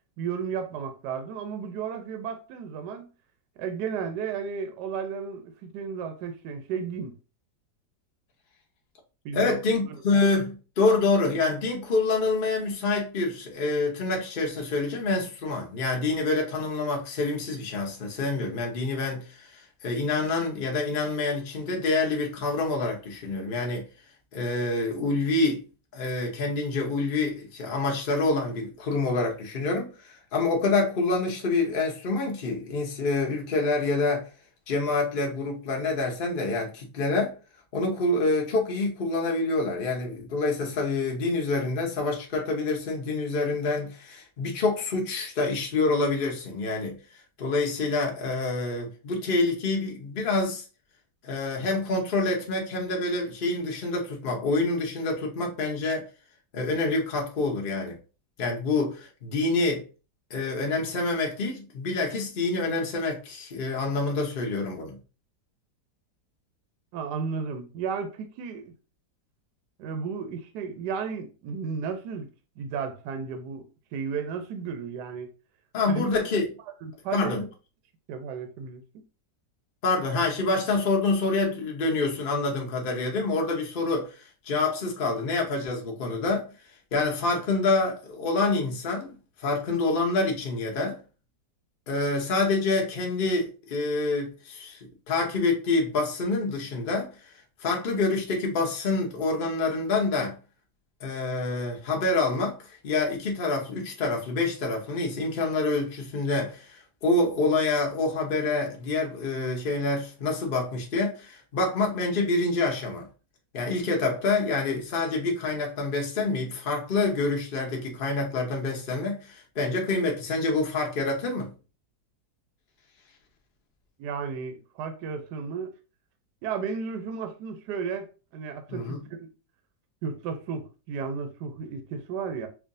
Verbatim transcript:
bir yorum yapmamak lazım. Ama bu coğrafyaya baktığın zaman e, genelde yani olayların fitilini ateşleyen şey din. Evet, din e, doğru doğru. Yani din kullanılmaya müsait bir e, tırnak içerisinde söyleyeceğim enstrüman. Yani dini böyle tanımlamak sevimsiz bir şey aslında. Sevmiyorum. Yani dini ben e, inanan ya da inanmayan içinde değerli bir kavram olarak düşünüyorum. Yani e, ulvi e, kendince ulvi amaçları olan bir kurum olarak düşünüyorum. Ama o kadar kullanışlı bir enstrüman ki ins- e, ülkeler ya da cemaatler, gruplar ne dersen de yani kitleler onu kul- e, çok iyi kullanabiliyorlar. Yani dolayısıyla sa- e, din üzerinden savaş çıkartabilirsin, din üzerinden birçok suç da işliyor olabilirsin. Yani dolayısıyla e, bu tehlikeyi bi- biraz e, hem kontrol etmek hem de böyle şeyin dışında tutmak, oyunun dışında tutmak bence e, önemli bir katkı olur yani. Yani bu dini e, önemsememek değil, bilakis dini önemsemek e, anlamında söylüyorum bunu. Ha, anladım. Yani peki e, bu işte yani nasıl gider sence bu şeyi ve nasıl görür yani? Ha, Hani buradaki pardon. paylaşım paylaşabilirsin. Pardon. Ha, şimdi baştan sorduğun soruya dönüyorsun anladığım kadarıyla değil mi? Orada bir soru cevapsız kaldı. Ne yapacağız bu konuda? Yani farkında olan insan, farkında olanlar için ya da e, sadece kendi e, takip ettiği basının dışında farklı görüşteki basın organlarından da e, haber almak ya iki taraflı, üç taraflı, beş taraflı neyse imkanları ölçüsünde o olaya, o habere diğer e, şeyler nasıl bakmış diye bakmak bence birinci aşama. Yani ilk etapta yani sadece bir kaynaktan beslenmeyip farklı görüşlerdeki kaynaklardan beslenmek bence kıymetli. Sence bu fark yaratır mı? Yani fark yaratır mı? Ya benim duruşum aslında şöyle, hani Hı hı. Atatürk'ün yurtta sulh, cihanda sulh ilkesi var ya.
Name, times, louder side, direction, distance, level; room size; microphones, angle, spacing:
voice 1, 0.2-3.1 3.6-7.2 9.2-9.6 9.9-10.0 66.9-68.7 69.8-72.3 72.6-75.3 75.9-76.1 76.8-77.4 78.1-78.8 124.0-125.7 126.4-129.2 130.0-132.5, right 6 dB, 75° right, 1.2 m, -33 dB
voice 2, 9.3-23.8 24.3-25.6 25.9-34.3 34.7-37.3 37.7-47.0 47.4-50.6 51.2-56.1 56.5-58.0 58.4-59.8 60.3-65.0 75.7-76.5 77.1-77.4 79.8-84.2 84.5-86.5 86.9-91.0 91.9-94.8 95.1-97.3 97.6-100.3 101.0-113.1 113.5-121.5 128.7-129.0, left 3 dB, 40° left, 0.8 m, -27 dB
4.6 x 2.5 x 2.6 m
omnidirectional pair, 1.9 m